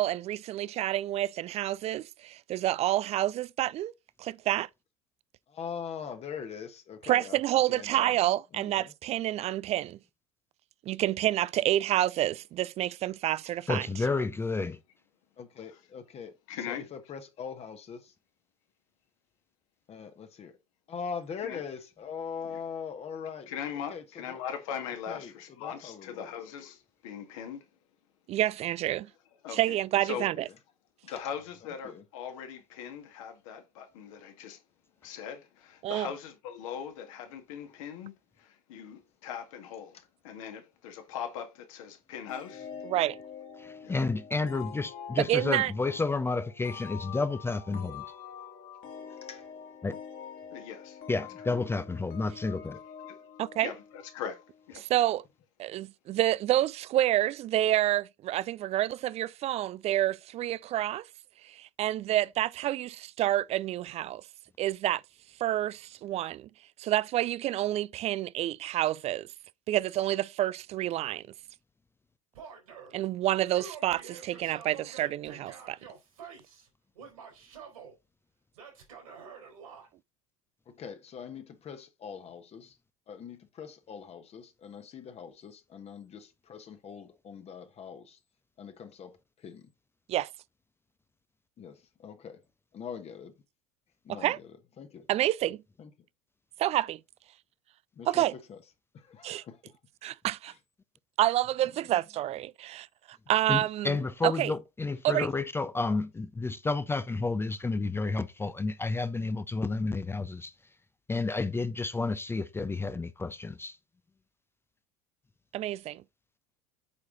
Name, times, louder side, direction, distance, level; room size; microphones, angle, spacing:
voice 1, 0.0-3.9 4.2-4.7 7.0-10.0 10.9-13.9 28.3-29.1 29.5-30.4 35.8-36.1 42.9-43.2 45.2-45.7 53.4-53.7 54.8-55.2 55.6-61.0 61.4-64.2 64.6-65.0 65.4-66.5 66.8-69.3 69.7-71.2 72.9-75.8 90.1-90.3 94.2-94.4 95.1-95.6 96.6-97.0 98.1-98.3 99.2-99.4 100.0-100.5 101.2-104.0 104.2-104.5 105.0-105.3 115.5-116.0, right 14 dB, 35° right, 0.4 m, -28 dB
voice 2, 5.5-7.4 7.7-8.1 8.5-8.9 15.4-18.1 19.9-20.6 20.9-23.5 23.9-24.4 25.1-26.3 30.1-30.5 31.1-31.2 31.6-32.0 49.1-49.5 80.7-82.8 83.1-88.2 88.6-89.7 91.6-92.4 92.7-93.3 94.0-94.5 94.8-95.1 95.8-95.9 97.9-98.6 98.9-99.8 100.5-100.6, left 6 dB, 35° left, 1.2 m, -42 dB
voice 3, 13.7-14.8 43.6-48.0 49.8-50.0 51.1-52.8 103.5-110.5 111.1-113.8, left 3 dB, 15° left, 0.6 m, -31 dB
voice 4, 16.5-16.8 21.4-21.6 22.4-22.6 23.5-27.7 29.4-30.3 31.1-34.6 35.0-40.0 40.2-42.7 43.8-43.9 50.5-51.0 53.0-53.2 53.6-54.4 54.7-54.8, left 8 dB, 65° left, 1.9 m, -40 dB
sound 1, 42.3-54.7, left 7 dB, 50° left, 2.4 m, -46 dB
Male speech man speaking / Yell, 72.3-73.0 73.4-76.7 76.9-77.9 78.5-79.9, right 6 dB, 75° right, 3.6 m, -48 dB
8.4 x 4.8 x 3.9 m
hypercardioid pair, 75°, 18 cm